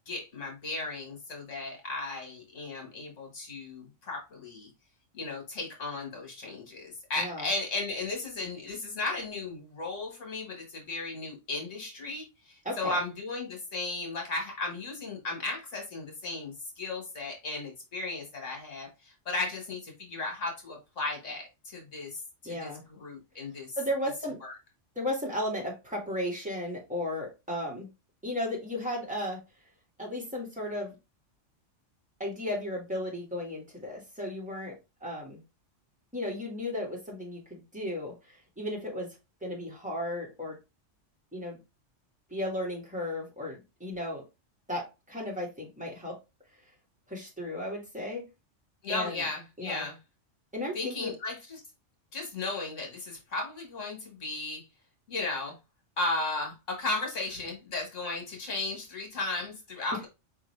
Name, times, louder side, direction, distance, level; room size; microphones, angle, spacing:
voice 1, 0.1-4.7 5.1-23.7 24.4-24.5 48.8-50.0 50.7-51.4 52.1-54.6 55.1-55.5 56.0-60.1, left 3 dB, 80° left, 2.0 m, -35 dB
voice 2, 7.2-7.5 12.6-13.0 22.5-22.8 23.8-24.4 25.0-27.9 28.2-29.4 30.0-30.9 32.2-34.8 35.0-35.4 36.1-38.1 38.6-40.6 41.3-41.6 42.3-44.2 44.7-46.2 47.1-48.2 48.9-49.2 49.6-49.8 50.5-51.1, left 1 dB, 5° right, 2.2 m, -35 dB
4.7 x 3.5 x 3.2 m
omnidirectional pair, 1.3 m